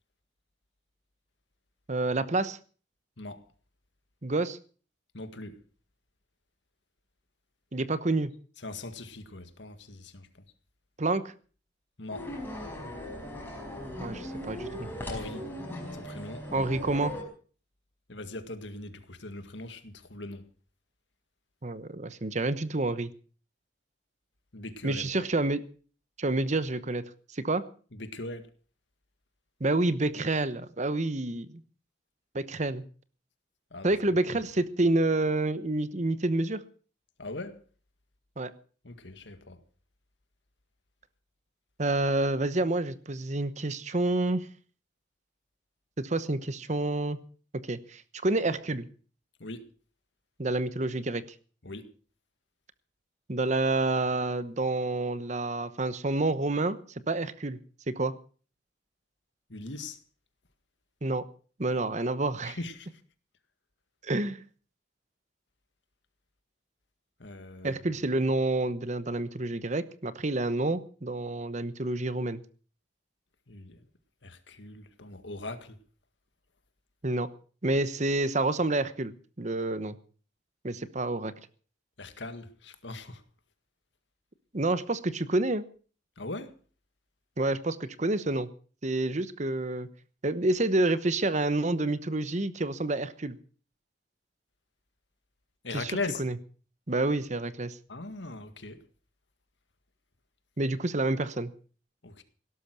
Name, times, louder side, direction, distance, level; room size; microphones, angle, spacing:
voice 1, 1.9-2.6 4.2-4.6 7.7-8.3 11.0-11.3 14.0-14.9 16.5-17.1 21.6-23.1 24.8-25.6 26.2-27.0 27.3-27.6 29.6-31.6 32.3-32.9 33.8-36.6 38.4-38.5 41.8-44.5 46.0-47.2 47.7-48.9 50.4-51.2 53.3-56.8 57.1-57.6 57.9-58.1 61.0-61.2 61.6-62.6 64.0-64.4 67.6-72.4 77.0-77.3 77.6-80.0 80.6-81.3 84.5-85.6 87.4-88.5 88.8-89.9 90.2-93.4 95.7-96.3 96.9-97.8 100.6-101.5, right 2 dB, 40° right, 1.0 m, -28 dB
voice 2, 5.1-5.6 8.6-10.4 12.0-12.3 15.1-15.4 15.9-16.5 18.1-20.5 24.5-25.1 27.9-28.5 33.7-33.9 37.2-37.6 38.8-39.6 49.4-49.7 51.6-51.9 59.5-60.0 62.4-62.9 67.2-67.8 73.5-73.8 74.2-75.8 82.0-83.2 86.2-86.5 95.6-96.2 97.9-98.8 102.0-102.2, left 2 dB, 75° left, 1.9 m, -40 dB
sound 1, 12.1-17.2, left 1 dB, 10° left, 5.0 m, -38 dB
17.5 x 12.5 x 6.1 m
head